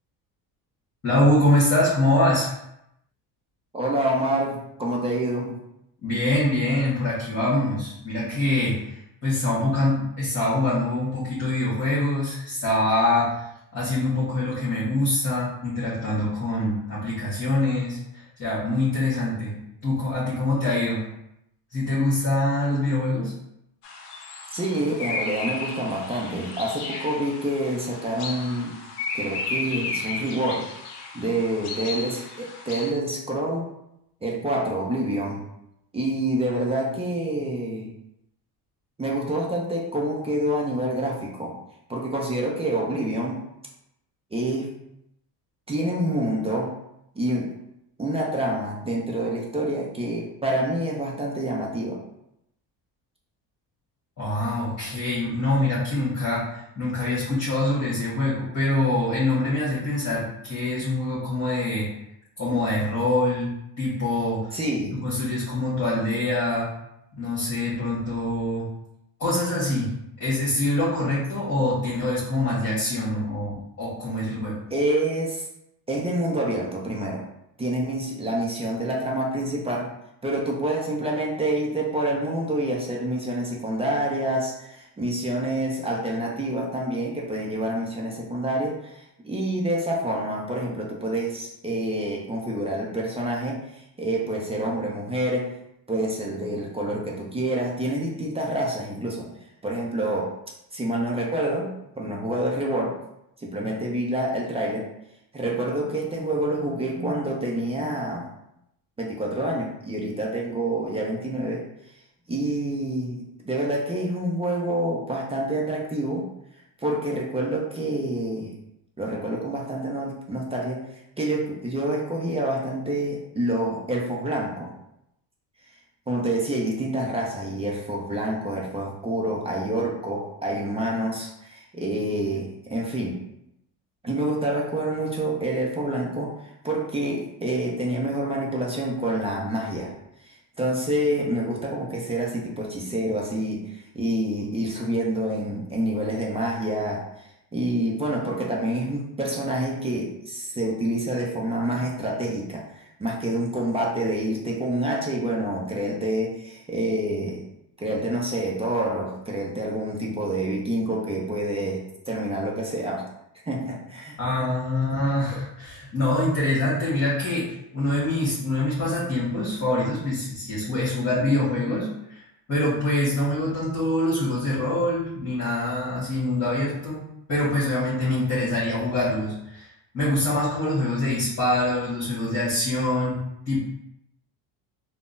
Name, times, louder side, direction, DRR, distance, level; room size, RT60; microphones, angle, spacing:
voice 1, 1.0-2.5 6.0-9.0 9.2-13.5 13.7-19.6 19.8-21.0 21.7-23.3 54.2-61.9 62.4-63.5 63.8-64.5 65.0-66.7 67.2-68.6 69.2-69.9 70.2-74.5 164.2-167.4 167.7-172.2 172.5-177.0 177.3-183.2 183.5-183.6, left 1 dB, 35° left, -9 dB, 1.4 m, -24 dB
voice 2, 3.7-5.6 24.5-28.8 29.1-30.7 31.1-33.7 34.2-35.4 35.9-37.9 39.0-41.6 41.9-43.4 44.3-44.7 45.7-46.7 47.1-47.5 48.0-52.0 64.5-65.0 74.7-75.5 75.9-77.2 77.6-79.9 80.2-95.5 95.9-99.3 99.6-100.3 100.7-101.7 102.0-103.0 103.4-104.9 105.3-108.3 109.0-111.6 112.3-116.3 116.8-118.5 119.0-124.7 126.1-133.2 134.0-139.9 140.2-157.4 157.8-163.1 163.4-164.5, right 1 dB, 15° right, -2 dB, 0.4 m, -27 dB
sound 1, 23.8-32.9, left 4 dB, 65° left, 0.7 m, -34 dB
3.5 x 2.1 x 2.5 m, 0.80 s
cardioid pair, 110°, 43 cm